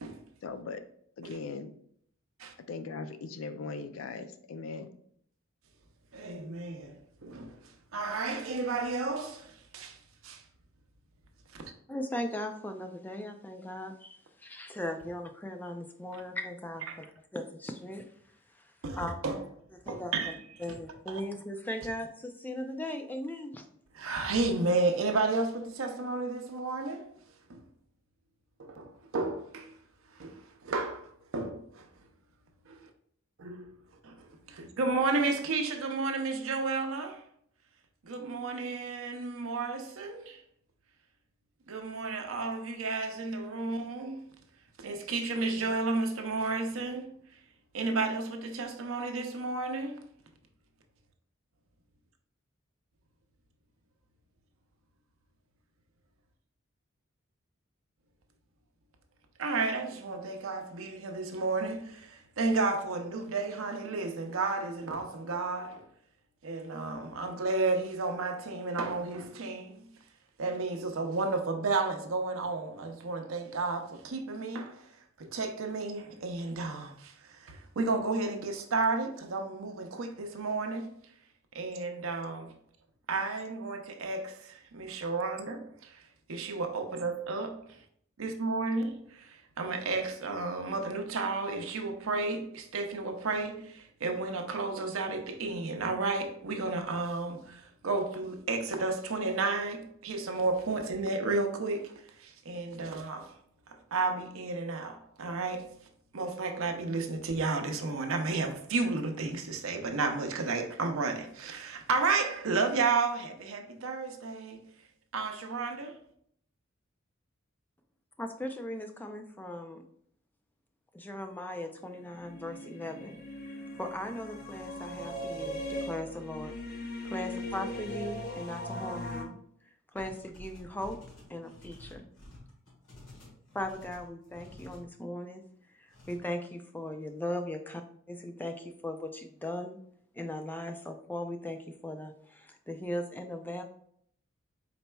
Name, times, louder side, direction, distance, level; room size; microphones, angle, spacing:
voice 1, 0.4-0.8 1.2-1.7 2.7-4.9, left 4 dB, 90° left, 0.4 m, -39 dB
voice 2, 6.1-10.0 10.2-10.4 11.5-11.6 16.9-17.0 18.8-19.4 19.9-20.6 21.1-21.2 24.0-27.1 27.5-27.6 28.6-29.7 30.1-31.9 32.7-32.8 33.4-33.7 34.0-37.2 38.0-40.4 41.7-44.2 44.8-47.1 47.7-50.0 59.4-65.9 66.4-69.9 70.4-74.9 75.2-81.0 81.5-82.5 83.1-86.0 86.3-87.7 88.2-103.4 103.7-105.7 106.1-114.6 115.1-116.0, right 3 dB, 90° right, 0.6 m, -32 dB
voice 3, 11.9-17.1 17.3-18.1 18.5-19.2 19.9-20.3 20.6-23.7 118.2-119.8 120.9-123.2 123.5-126.5 127.0-129.4 129.9-131.0 131.3-132.1 133.5-135.4 135.7-137.8 138.1-139.8 140.1-143.6, left 1 dB, 10° left, 0.4 m, -38 dB
sound 1, 122.0-129.2, equal, 45° left, 0.7 m, -39 dB
sound 2, 129.9-134.8 135.9-136.2, left 1 dB, 70° left, 1.4 m, -51 dB
4.3 x 4.0 x 2.2 m
head